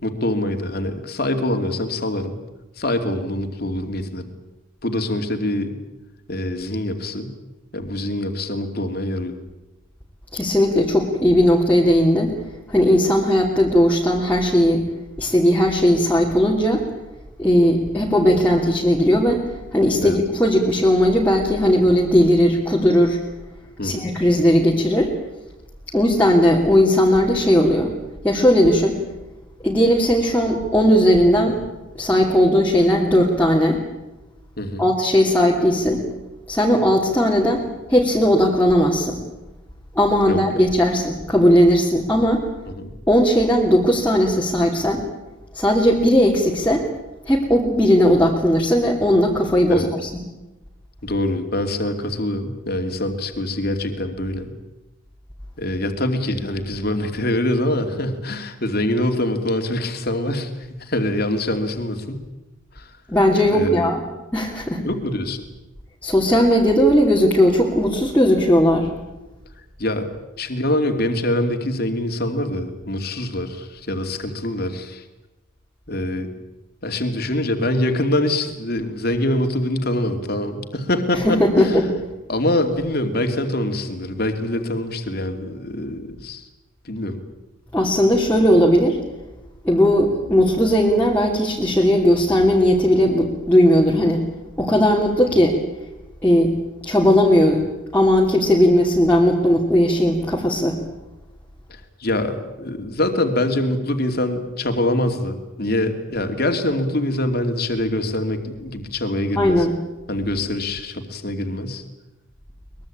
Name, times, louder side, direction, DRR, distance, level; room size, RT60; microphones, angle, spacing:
voice 1, 0.0-2.4 2.8-4.2 4.8-5.8 6.3-7.4 7.7-9.3 20.0-20.2 23.8-24.1 34.6-34.9 40.3-40.4 42.7-42.9 49.7-49.9 51.0-54.5 55.6-62.2 62.7-62.9 63.5-63.9 64.8-65.4 69.8-70.1 70.4-75.0 75.9-76.3 76.8-81.8 82.3-86.5 86.8-87.2 95.3-95.4 101.7-109.7 110.1-111.8, left 1 dB, 50° left, 6 dB, 2.8 m, -24 dB
voice 2, 10.3-12.3 12.7-14.8 15.2-16.8 17.4-19.4 19.7-23.2 23.8-25.1 25.9-27.9 28.2-29.0 29.6-31.6 32.0-33.8 34.8-36.0 36.5-37.6 37.9-39.2 39.9-42.4 43.1-45.0 45.5-46.9 47.3-50.2 63.1-64.0 64.3-64.8 66.0-68.9 81.2-81.9 87.7-89.0 89.6-94.2 94.6-95.6 96.2-96.5 96.8-97.6 97.9-100.8 109.4-109.7, equal, 10° left, -4 dB, 2.9 m, -17 dB
23.5 x 22.0 x 8.7 m, 1.0 s
head